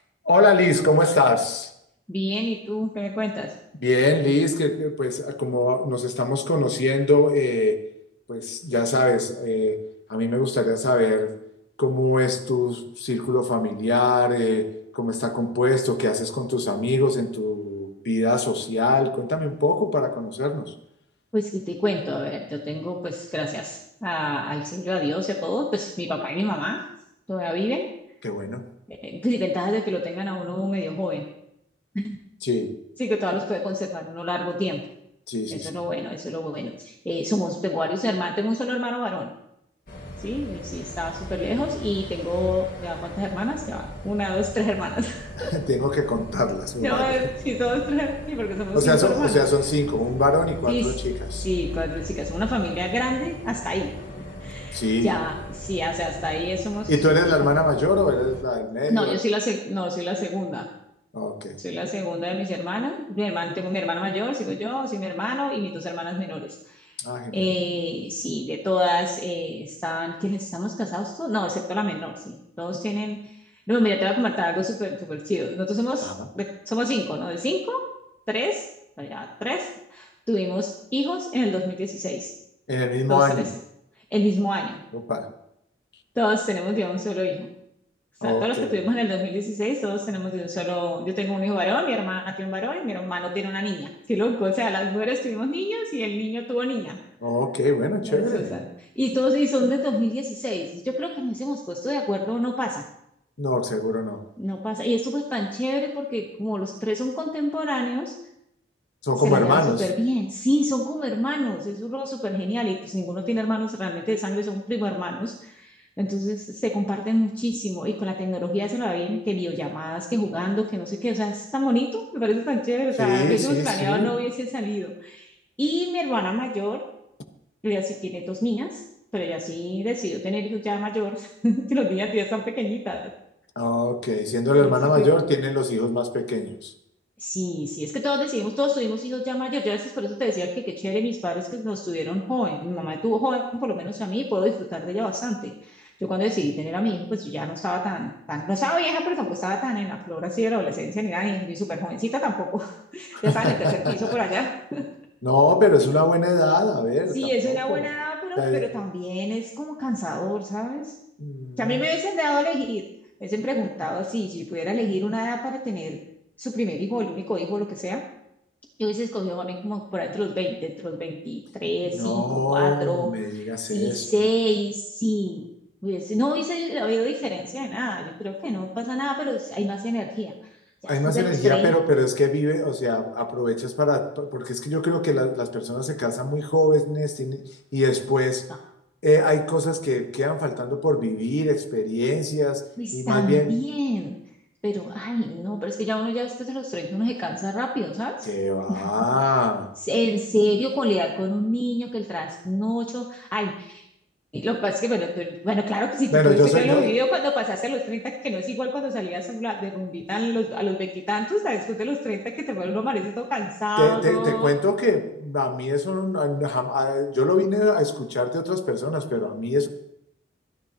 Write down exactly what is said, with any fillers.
Hola Liz, ¿cómo estás? Bien, ¿y tú qué me cuentas? Bien, Liz, que que, pues como nos estamos conociendo, eh, pues ya sabes, eh, a mí me gustaría saber cómo es tu círculo familiar, eh, cómo está compuesto, qué haces con tus amigos en tu vida social. Cuéntame un poco para conocernos. Pues, ¿qué te cuento? A ver, yo tengo, pues, gracias a- al Señor, a Dios y a todos, pues, mi papá y mi mamá todavía viven. Qué bueno. Eh, pues, y ventajas de que lo tengan a uno medio joven. Sí, Sí, que todavía los puede conservar uno largo tiempo. sí, sí, Eso es lo sí. bueno, eso es lo bueno. Eh, somos, tengo varios hermanos, tengo un solo hermano varón, ¿sí? Y sí, estaba súper lejos y tengo, ya, ¿cuántas hermanas? Ya, una, dos, tres hermanas. Tengo que contarlas, mi Ya, madre. sí, todos tres, sí, porque somos O sea, cinco son, o sea, hermanos. son cinco, un varón y cuatro Sí, chicas. sí, cuatro chicas, una familia grande hasta ahí. Sí. Ya, sí, o sea, hasta ahí ¿Y tú somos. eres la hermana mayor o eres la del No, yo medio? soy la, seg- no, soy la segunda. Ok. Soy la segunda de mis hermanas. Mi hermano, tengo mi hermana mayor, sigo yo, soy mi hermano y mis dos hermanas menores. Ah, genial. Eh, sí, de todas eh, están, ¿quiénes estamos casados todos? No, excepto la menor, sí. Todos tienen. No, mira, te voy a comentar algo súper, súper chido. Nosotros somos, Ajá. de- somos cinco, ¿no? De cinco, tres, allá, tres. Tuvimos hijos en el dos mil dieciséis. En el mismo Los año. tres. El mismo año. Opa. Todos tenemos de un solo hijo. O sea, todos Ok. los que tuvimos en el dos mil dieciséis, todos tenemos de un solo. Yo tengo un hijo varón, mi hermana tiene un varón y mi hermano tiene una niña. Qué loco. O sea, las mujeres tuvimos niños y el niño tuvo niña. Ok, bueno, Eso, o chévere. sea, y todos y son de dos mil dieciséis. Yo creo que nos hemos puesto de acuerdo, no pasa. No, seguro no. No pasa. Y esto fue tan chévere porque como los tres son contemporáneos, Son se como la llevan súper hermanos. bien. Sí, son como hermanos. Eso es lo súper genial. Y pues ninguno tiene hermanos realmente de sangre, son primo hermanos. Entonces se comparten muchísimo y con la tecnología se lo va bien, que videollamadas, que jugando, que no sé qué, o sea, es tan bonito, me parece tan chévere, o sea, Sí, hubiésemos sí, planeado no sí. hubiese salido. Y mi hermana mayor, ella sí tiene dos niñas, pero ella sí decidió tener hijos ya mayor, que los niñas ya están pequeñitas. Ok, siendo la hermana Así mayor, que tienen los hijos más pequeños. sí, sí, es que todos decidimos, todos tuvimos hijos ya mayores, yo a veces por eso te decía que qué chévere mis padres que nos tuvieron joven, mi mamá me tuvo joven, por lo menos a mí, puedo disfrutar de ella bastante. Yo cuando decidí tener a mi hijo, pues yo ya no estaba tan, tan, no estaba vieja, pero tampoco estaba tan en la flor así de la adolescencia, ni nada, ni, ni súper jovencita tampoco, ya estaba en el tercer piso por allá. No, pero es una buena edad, a ver, Sí, es una buena tampoco. edad, pero, pero Eh, también es como cansador, ¿sabes? Que a mí me mm, hubiesen dado a elegir, me hubiesen preguntado así, si pudiera elegir una edad para tener su primer hijo, el único hijo, lo que sea, yo hubiese escogido a mí como por ahí entre los veinte, entre los veintitrés, cinco, no cuatro, me digas sí, eso. seis, sí. Hubiese, no hubiese habido diferencia de nada, yo creo que no pasa nada, pero hay más energía. Ya Hay después más de los energía, pero, treinta. pero es que vive, o sea, aprovechas para, porque es que yo creo que la- las personas se casan muy jóvenes tienen- y después eh, hay cosas que quedan faltando por vivir, experiencias, y Pues más bien, también, pero ay, no, pero es que ya uno ya después de los treinta uno se cansa rápido, ¿sabes? que va. En serio, con lidiar con un niño que el trasnocho, ay, y lo que pasa es que, bueno, tú- bueno, claro que si tú Bueno, yo tuviste que soy, haberlo vivido yo, cuando pasaste a los treinta que no es igual cuando salías a la- de rumbita a los, a los veintitantos, a después de los treinta que te vuelve uno amanece todo Te, cansado, te, te todo. cuento que a mí eso, no- jam- a- yo lo vine a escuchar de otras personas, pero a mí eso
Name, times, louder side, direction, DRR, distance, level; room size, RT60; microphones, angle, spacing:
voice 1, 0.2-1.7 3.8-7.8 8.3-9.8 10.1-11.3 11.8-14.7 14.9-20.6 28.2-28.6 32.4-32.7 35.3-35.8 45.4-47.0 48.7-51.5 54.7-55.1 56.9-59.2 61.1-61.6 67.0-67.5 76.0-76.1 82.7-83.5 84.9-85.3 88.2-88.8 97.2-98.6 103.4-104.2 109.0-109.8 123.0-124.1 133.6-136.7 153.1-154.1 155.2-157.2 157.7-157.9 158.4-158.7 161.2-161.8 171.9-174.1 180.9-187.4 187.7-188.4 189.0-192.6 192.9-193.6 198.2-199.7 206.1-206.9 213.8-219.7, left 2 dB, 75° left, 6 dB, 1.3 m, -22 dB
voice 2, 2.1-3.5 21.3-26.8 27.3-27.9 28.9-31.2 31.9-32.2 33.0-34.8 35.5-39.3 40.2-45.5 46.8-49.4 50.7-50.9 51.4-53.9 54.4-57.0 58.9-60.7 61.6-66.9 67.3-73.4 73.7-76.1 76.3-77.8 78.3-78.6 79.0-82.3 83.1-83.4 84.1-84.8 86.1-87.5 88.2-97.0 98.0-98.7 99.0-102.9 104.4-108.1 109.2-125.3 125.6-126.8 127.6-128.8 129.1-133.1 134.6-135.1 137.2-154.9 157.1-160.9 161.6-162.8 163.2-166.0 166.4-168.0 168.8-175.5 175.8-180.3 180.8-181.7 192.8-194.2 194.6-198.3 198.7-198.9 199.9-203.8 204.3-214.5, left 1 dB, 10° left, 0 dB, 1.1 m, -27 dB
sound 1, 39.9-58.4, equal, 55° left, 2.0 m, -37 dB
26.0 x 10.0 x 3.0 m, 0.77 s
head